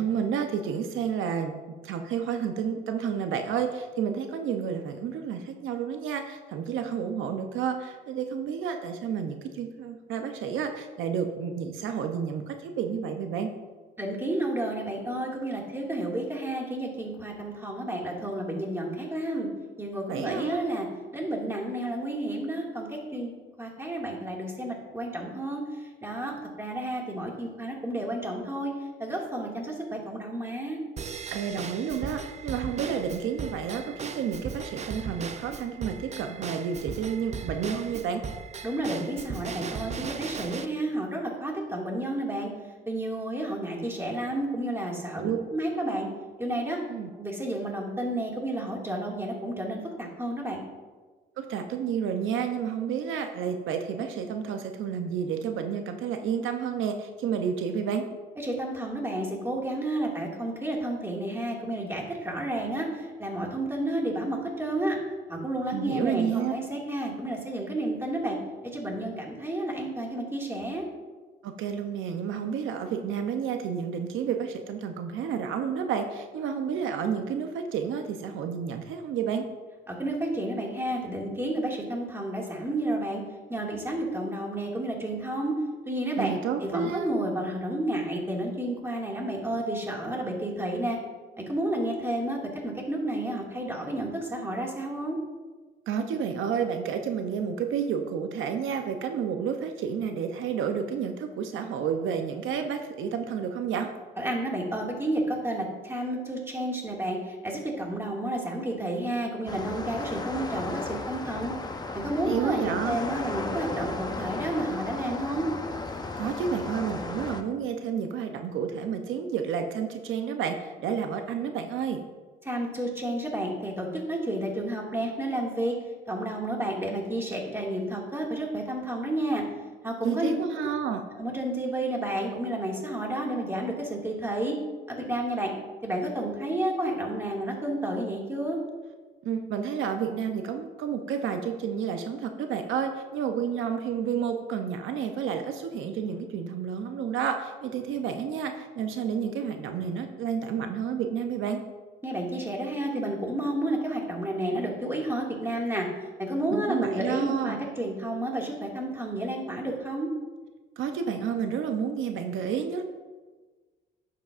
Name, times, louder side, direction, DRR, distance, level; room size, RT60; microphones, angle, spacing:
voice 1, 0.0-1.5 1.8-13.5 20.1-20.6 31.3-38.2 45.1-45.4 46.9-47.1 51.4-58.0 65.7-66.5 71.4-79.4 86.2-87.1 95.9-103.9 112.3-113.0 116.2-122.0 130.0-131.0 139.2-151.6 156.5-157.6 160.8-162.8, right 7 dB, 80° right, 6 dB, 0.6 m, -30 dB
voice 2, 14.0-19.5 19.8-20.9 21.1-23.3 23.6-28.7 29.0-30.8 38.6-42.5 42.9-46.1 46.4-46.8 47.2-50.6 58.4-65.0 65.3-68.4 68.7-70.8 79.9-83.2 83.5-85.5 85.9-86.3 86.6-91.0 91.4-95.2 104.2-111.6 111.9-115.5 122.4-125.7 126.1-129.5 129.8-130.3 131.2-134.6 134.9-135.5 135.8-138.6 152.0-155.9 156.2-160.1, right 1 dB, 10° right, -1 dB, 2.0 m, -31 dB
Drum kit / Drum / Bell, 31.0-40.7, right 6 dB, 35° right, 0.4 m, -38 dB
sound 1, 109.5-117.4, left 3 dB, 20° left, 0.8 m, -35 dB
10.5 x 7.6 x 2.5 m, 1.3 s
cardioid pair, 90°, 20 cm